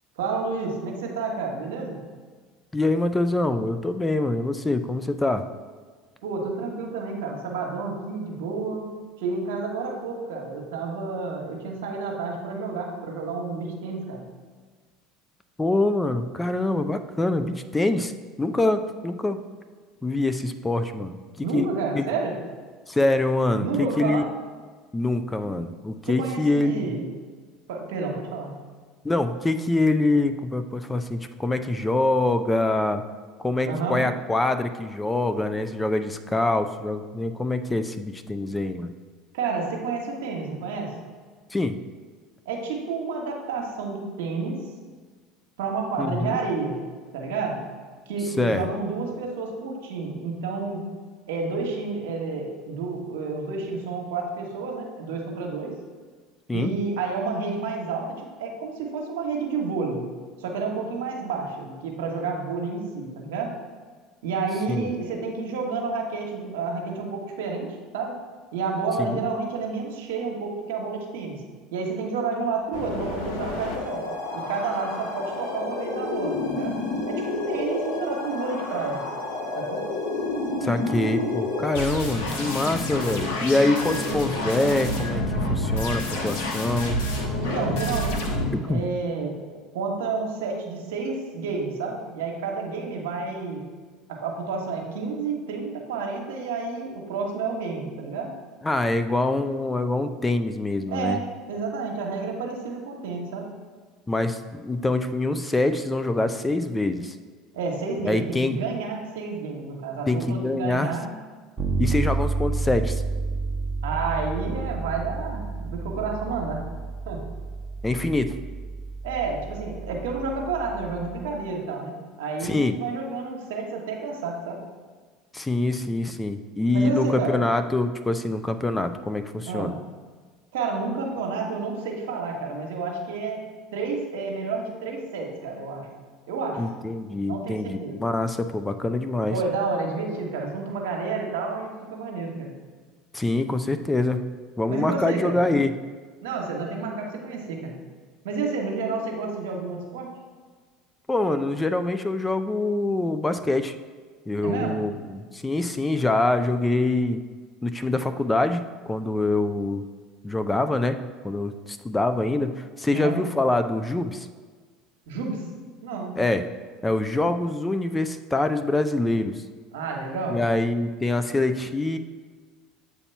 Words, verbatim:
Fala, Luiz. Como é que você tá, cara? Beleza? E aí, Matheusão? Eu tô bem, mano. E você? Como você tá? Pô, tô tranquilo também, cara. Sabadão aqui, de boa. Cheguei em casa agora há pouco, cara. Eu tava. Eu tinha saído à tarde pra jogar, pra jogar um beach tennis, cara. Pô, mano, caramba, bacana. Beach tênis? Nunca, nunca vi esse esporte, mano. Que Nunca, que, cara? que- Sério? Sério, mano. Nunca Que vou que ele falar? nunca, mano. O Você que que ele conhece. Pa- Perdão, pode falar. Não, o que que ele, como eu posso falar assim, tipo, como é que joga? Como é que qual é a Aham. quadra que joga, né? Se joga descalço, joga- né? Como é que é esse beach tênis aí, mano? Cara, você conhece o tênis, não conhece? Sim. É tipo uma adaptação do tênis pra uma quadra de Uhum. areia, tá ligado? Que jogam Certo. duas pessoas por time. Então, é dois times, é, do, é, os dois times são quatro pessoas, né? É dois contra dois. E Sim. aí é uma rede mais alta, tipo, é como se fosse uma rede de vôlei. Só que ela é um pouquinho mais baixa do que pra jogar vôlei em si, tá ligado? E aí Sim. você tem que ir jogando a raquete, do- a raquete é um pouco diferente, sabe? E a bola, Sim. geralmente, ela é menos cheia um pouco do que a bola de tênis. E aí você tem que jogar de um lado pro outro, como se fosse uma jogada de golfe. E cada lado só pode tocar uma vez na bola, tá ligado? É tipo um tênis misturado com vôlei de praia, sacou? Saquei, pô. Caramba, mano, que massa, velho. E aí, quantos pontos é? Como é que funciona a pontuação? Então, geralmente, é, conta um set de seis games, sabe? E aí cada game vai. A, a pontuação é quinze, trinta, quarenta e aí o próximo é o game, tá ligado? Ah, é igual um, é igual um tênis mesmo, É, né? exatamente. A regra é parecida com o tênis, sabe? Mas, então, tipo, em um set vocês vão jogar seis vezes. É, seis games. Aí Tem que quem ganhar seis games, no caso. A tem que pessoa que ganhar. ganhar. E vocês jogam os quantos sets? Aí é, vai dar do que o coração mandar. É infinito. É, tipo assim, é porque eu não jogo campeonato, né? Eu jogo de brincadeira e tal, né? Aí a gente vai Sim, jogando sets até cansar, sabe? sim, sim, sim. Mas E no assim, cara. campeonato, tipo assim, no campeonato, como é que funciona? Ah, cara, num campeonato eu não sei te falar, cara, mas eu acho que é três, é melhor de três sets, cara, eu acho. Eu acho. Entendi, Não tenho entendi. certeza. Massa, pô, bacana Pô, demais. é da hora, é divertido, cara. Junta uma galera e tal e fica maneiro, cara. Sim, com certeza. Vamos Mas e marcar de você, jogar cara? aí. Não, você tem que marcar pra você conhecer, cara. Mas e você, no geral, você gosta de algum outro esporte? Pô, mano, geralmente eu jogo basquete. É mesmo? Eu, sim, sim, já joguei no time da faculdade, quando eu jogava, né? Quando eu estudava ainda. Você já viu Aham. falar do JUBs? Jubes? Não. É, é os Jogos Universitários Brasileiros. Ah, E legal. aí tem a seletiva.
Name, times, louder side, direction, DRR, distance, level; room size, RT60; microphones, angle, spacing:
voice 1, 0.2-2.0 6.2-8.8 9.2-14.2 21.4-22.4 23.6-24.3 26.1-27.1 27.7-28.5 33.7-34.0 39.3-40.9 42.4-44.6 45.6-46.8 47.1-47.6 48.1-50.9 51.3-55.7 56.5-60.1 60.4-63.5 64.2-68.2 68.5-71.4 71.7-74.0 74.3-76.7 77.1-79.0 79.5-79.8 87.4-89.4 89.7-93.6 94.1-98.3 100.9-103.5 107.5-111.1 113.8-116.6 117.1-117.2 119.0-124.6 126.7-127.4 129.5-129.7 130.5-133.4 133.7-135.9 136.3-136.6 137.3-138.0 139.3-142.5 144.7-145.4 146.2-147.7 148.2-150.1 154.4-154.8 162.9-163.2 165.1-165.4 165.8-166.2 169.7-170.4, right 4 dB, 85° right, 1 dB, 1.1 m, -30 dB
voice 2, 2.7-5.4 15.6-18.1 18.4-19.4 20.0-21.7 21.9-22.1 22.9-24.2 24.9-26.9 29.0-33.0 33.4-38.9 41.5-41.8 46.0-46.4 48.4-48.7 56.5-56.7 64.7-64.9 69.0-69.2 80.6-87.0 88.5-88.9 98.6-101.2 104.1-107.2 108.0-108.6 110.1-110.9 111.8-113.0 117.8-118.4 122.4-122.8 125.3-129.7 136.6-139.4 143.1-144.2 144.6-145.7 151.1-153.8 154.3-157.2 157.6-159.8 160.2-164.3 166.2-166.4 166.8-169.4 170.3-172.0, left 2 dB, 15° left, 10 dB, 0.4 m, -25 dB
sound 1, 72.7-88.5, left 2 dB, 80° left, 1.1 m, -29 dB
Bass guitar, 111.6-121.3, right 3 dB, 25° right, 1.0 m, -30 dB
8.2 x 2.9 x 5.5 m, 1.5 s
supercardioid pair, 90°, 0 cm